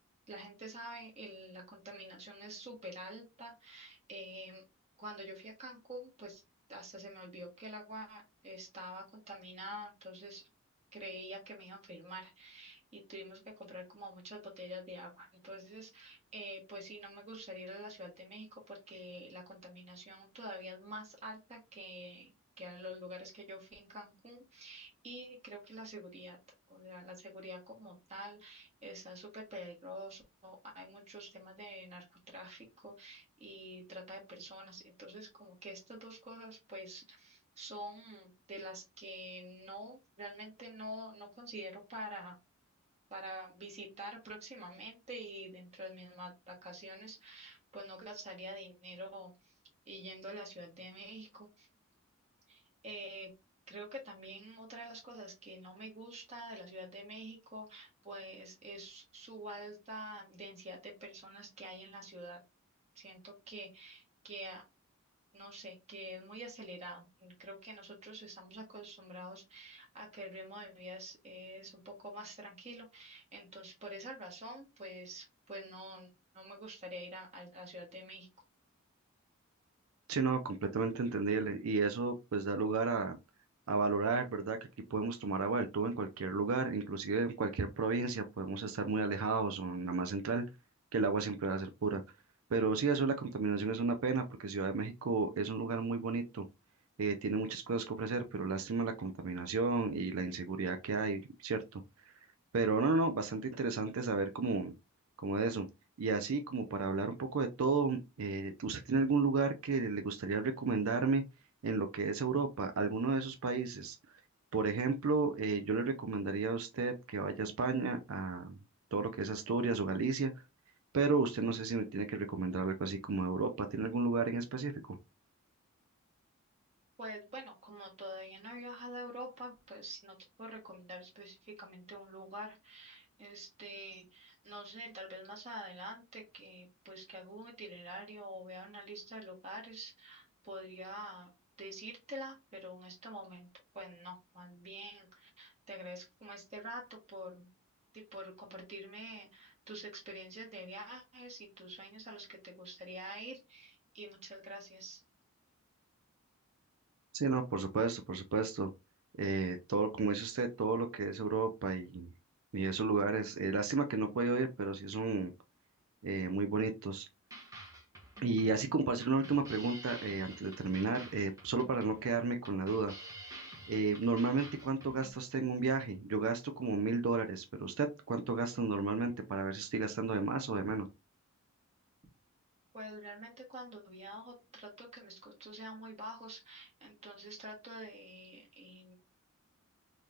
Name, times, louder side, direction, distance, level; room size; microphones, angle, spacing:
voice 1, 0.3-4.7 5.0-6.4 6.7-10.5 10.9-26.4 26.7-42.4 43.1-49.5 49.8-51.7 52.5-53.3 53.7-62.4 62.9-64.6 65.3-78.3 127.0-141.3 141.6-143.5 143.7-147.5 147.9-155.0 182.7-189.0, right 1 dB, 30° right, 1.5 m, -47 dB
voice 2, 80.1-83.2 83.7-84.6 84.9-90.4 90.9-92.0 92.5-96.4 97.0-101.8 102.5-104.7 105.2-105.7 106.0-111.2 111.6-114.0 114.5-118.6 118.9-120.3 120.9-125.0 157.1-158.7 159.2-162.1 162.5-165.3 166.0-167.1 168.2-172.9 173.7-180.9, right 4 dB, 80° right, 0.5 m, -33 dB
sound 1, 167.3-175.1, right 1 dB, 15° right, 0.9 m, -50 dB
3.9 x 3.2 x 2.7 m
head